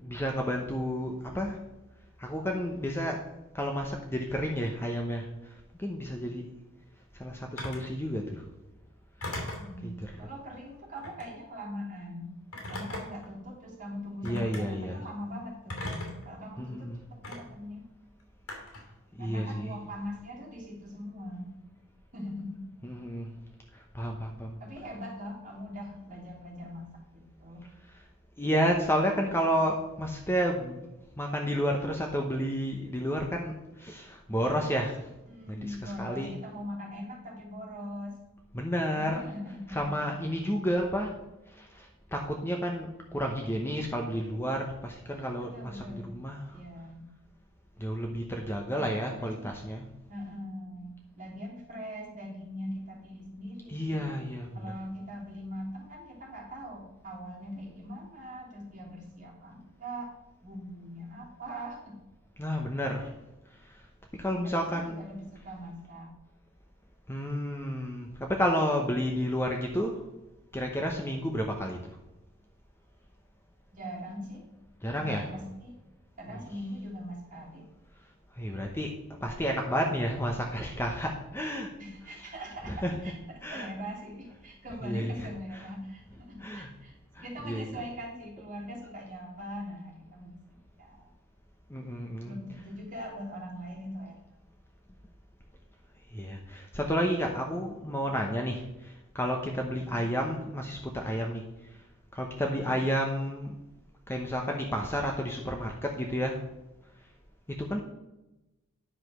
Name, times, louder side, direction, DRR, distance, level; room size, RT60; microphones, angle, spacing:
voice 1, 0.0-1.6 2.2-3.2 3.5-5.5 5.8-6.5 7.2-8.4 9.8-10.1 14.2-15.0 16.6-17.0 19.1-19.7 22.8-23.3 23.7-24.6 28.4-30.8 31.2-35.0 35.5-36.3 38.5-39.3 39.7-41.2 41.5-46.6 47.8-49.9 53.7-54.6 62.4-63.1 63.6-63.8 64.2-65.0 67.1-70.0 70.5-71.9 74.8-75.3 76.3-76.4 78.4-78.9 79.2-81.7 82.2-82.3 82.6-82.9 83.4-83.7 84.8-85.3 85.5-85.6 86.4-86.7 87.1-87.8 91.7-92.4 96.1-101.4 102.1-103.5 104.1-106.4 107.5-107.8, equal, 10° left, 1 dB, 0.8 m, -31 dB
voice 2, 1.1-1.4 9.4-12.3 12.7-17.8 19.2-21.5 22.1-22.7 24.6-27.6 35.3-38.1 38.9-40.2 45.1-46.1 46.5-47.1 48.7-49.5 50.1-54.0 54.5-60.1 60.4-62.0 64.3-66.1 73.7-74.4 75.0-75.8 76.2-77.6 81.8-90.4 90.8-91.1 92.2-94.2, equal, 35° right, -4 dB, 2.9 m, -41 dB
Telephone, 7.6-7.9 9.2-9.7 11.0-11.3 12.5-13.3 14.2-14.6 15.7-16.3 17.2-17.4 18.5-18.9, left 1 dB, 85° left, 2.9 m, -37 dB
9.9 x 5.0 x 6.1 m, 0.97 s
head